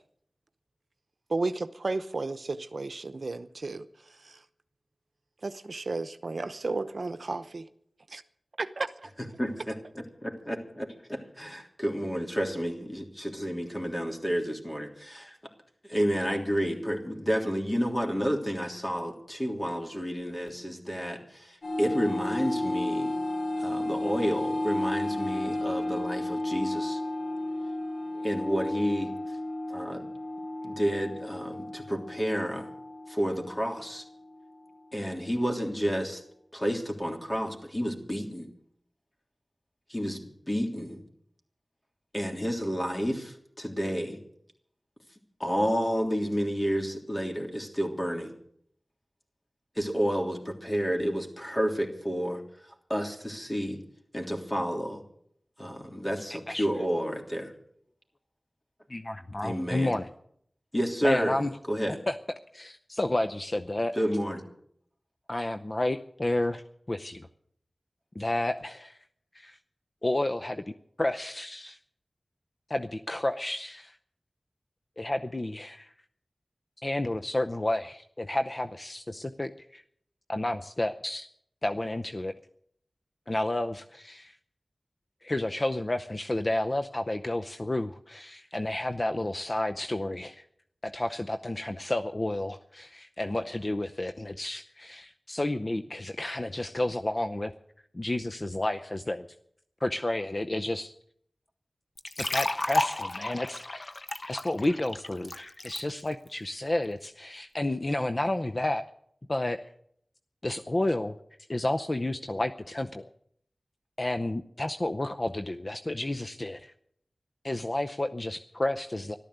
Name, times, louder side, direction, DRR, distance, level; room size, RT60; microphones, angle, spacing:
voice 1, 1.3-3.9 4.2-4.4 5.4-7.7 8.1-8.2 8.6-9.1, right 3 dB, 70° right, 10 dB, 0.8 m, -33 dB
voice 2, 9.4-15.4 15.9-23.1 23.6-27.0 28.1-29.1 29.7-30.1 30.6-32.6 33.1-34.0 34.9-36.2 36.5-38.5 39.9-41.0 42.1-44.2 45.4-48.3 49.7-52.4 52.9-53.8 54.1-55.0 55.6-57.5 59.4-60.0 60.7-61.4 61.7-62.0 64.0-64.4, equal, 20° left, 1 dB, 3.3 m, -30 dB
sound 1, 21.6-34.7, left 1 dB, 85° left, 5.3 m, -33 dB
voice 3, 58.9-60.1 61.0-61.5 62.1-62.2 62.5-64.0 65.3-66.6 66.9-67.3 68.2-69.0 69.3-69.6 70.0-70.6 71.0-71.8 72.7-74.0 75.0-75.9 76.8-79.8 80.3-81.3 81.6-82.3 83.3-84.4 85.2-90.4 90.8-97.5 97.9-99.3 99.8-100.9 102.2-103.9 104.3-108.8 109.3-109.6 110.4-111.2 111.5-113.1 114.0-116.7 117.4-119.2, left 1 dB, 40° left, 7 dB, 0.7 m, -31 dB
sound 2, 102.0-105.8, left 2 dB, 55° left, 1.0 m, -32 dB
14.5 x 12.5 x 8.0 m, 0.67 s
wide cardioid pair, 75°, 0 cm